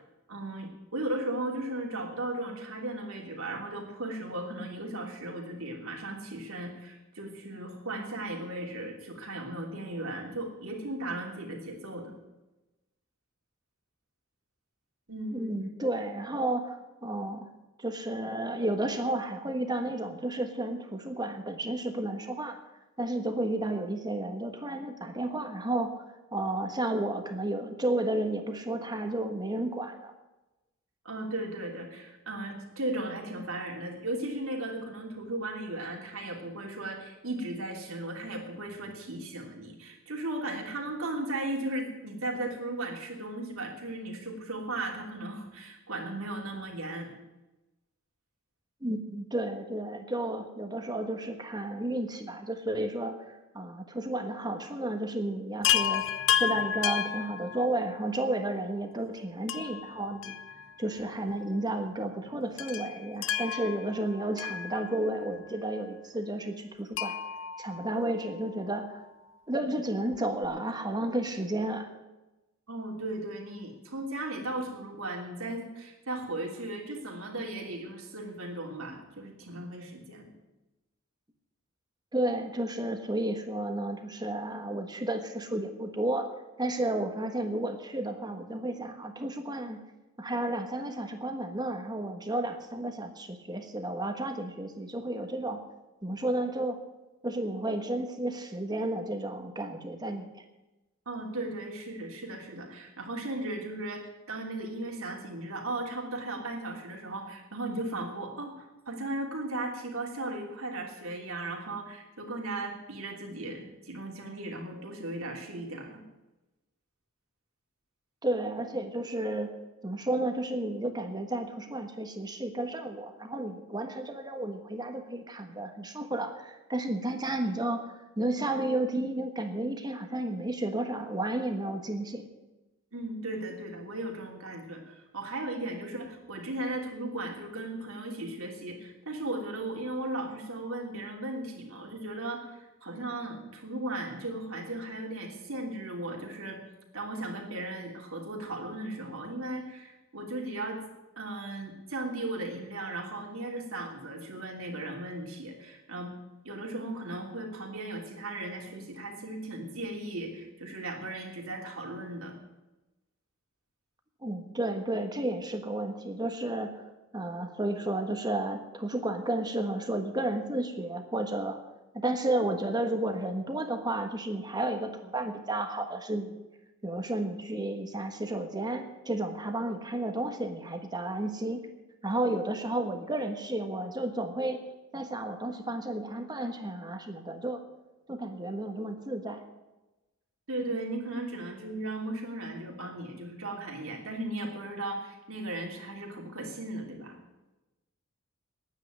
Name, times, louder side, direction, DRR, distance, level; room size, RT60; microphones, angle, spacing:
voice 1, 0.3-12.1 15.1-15.5 31.0-47.1 72.7-80.3 101.1-116.0 132.9-146.6 146.9-150.8 151.2-156.1 156.4-162.3 190.5-197.2, right 2 dB, 75° right, 1 dB, 3.1 m, -36 dB
voice 2, 15.3-17.5 17.8-22.6 23.0-26.0 26.3-30.1 48.8-56.0 56.4-60.4 60.8-67.2 67.6-68.9 69.5-71.9 82.1-86.3 86.6-89.8 90.2-95.6 96.0-96.8 97.2-100.4 118.2-119.5 119.8-132.3 164.2-166.8 167.1-171.6 171.9-176.4 176.8-181.6 182.0-184.6 184.9-187.6 188.1-189.4, right 1 dB, 20° right, 6 dB, 1.4 m, -32 dB
Chime, 55.6-58.1 59.5-61.0 61.3-61.4 62.6-65.3 66.9-68.6 70.1-70.2 70.4-70.5, left 9 dB, 60° left, 0.7 m, -32 dB
10.5 x 9.6 x 9.4 m, 1.0 s
head